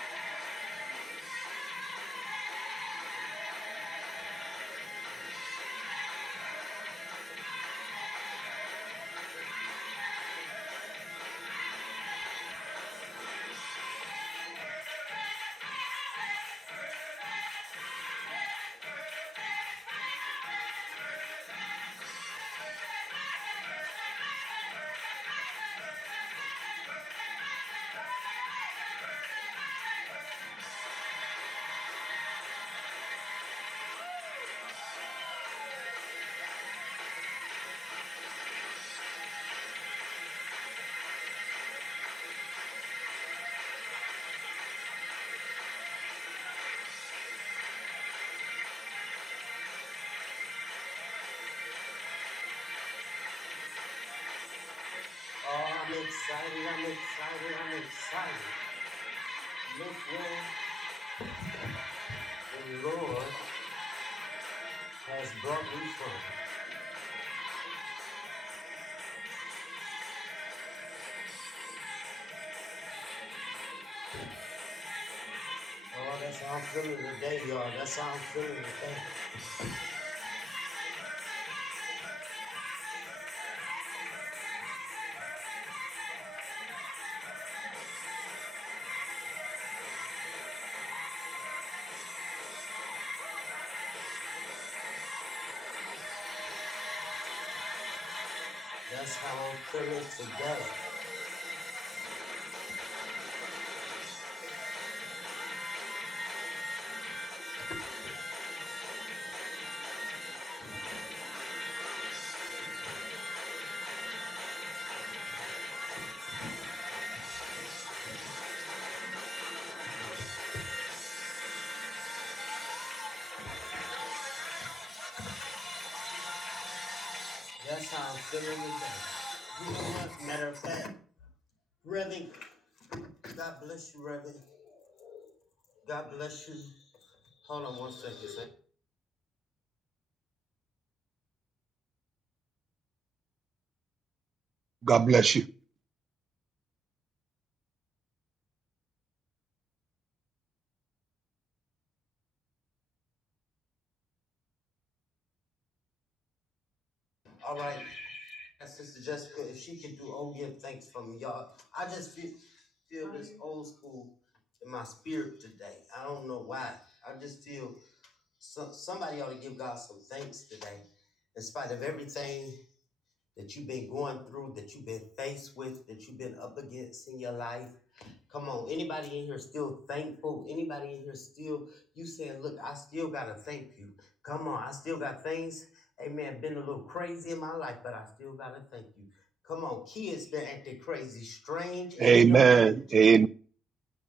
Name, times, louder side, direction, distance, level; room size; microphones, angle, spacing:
voice 1, 0.0-130.9 163.0-163.4, left 1 dB, 25° left, 6.1 m, -40 dB
voice 2, 55.4-58.5 59.7-60.5 61.2-61.8 62.5-63.5 65.1-66.2 74.1-74.3 75.9-79.0 79.6-79.7 84.0-84.2 85.1-85.2 86.6-87.0 88.0-88.2 98.9-100.7 104.4-104.7 110.6-111.0 112.6-112.7 116.3-116.4 117.5-117.6 118.0-118.6 120.0-120.5 123.7-123.8 125.0-125.5 127.6-129.0 129.5-130.9 131.8-132.6 132.9-135.3 135.7-138.5 157.2-164.1 164.6-168.1 168.4-170.9 171.3-172.6 173.4-189.1 189.4-192.8, left 4 dB, 70° left, 4.4 m, -40 dB
voice 3, 144.8-145.4 192.0-193.3, right 6 dB, 45° right, 0.5 m, -20 dB
10.0 x 8.6 x 7.6 m
cardioid pair, 90°, 0 cm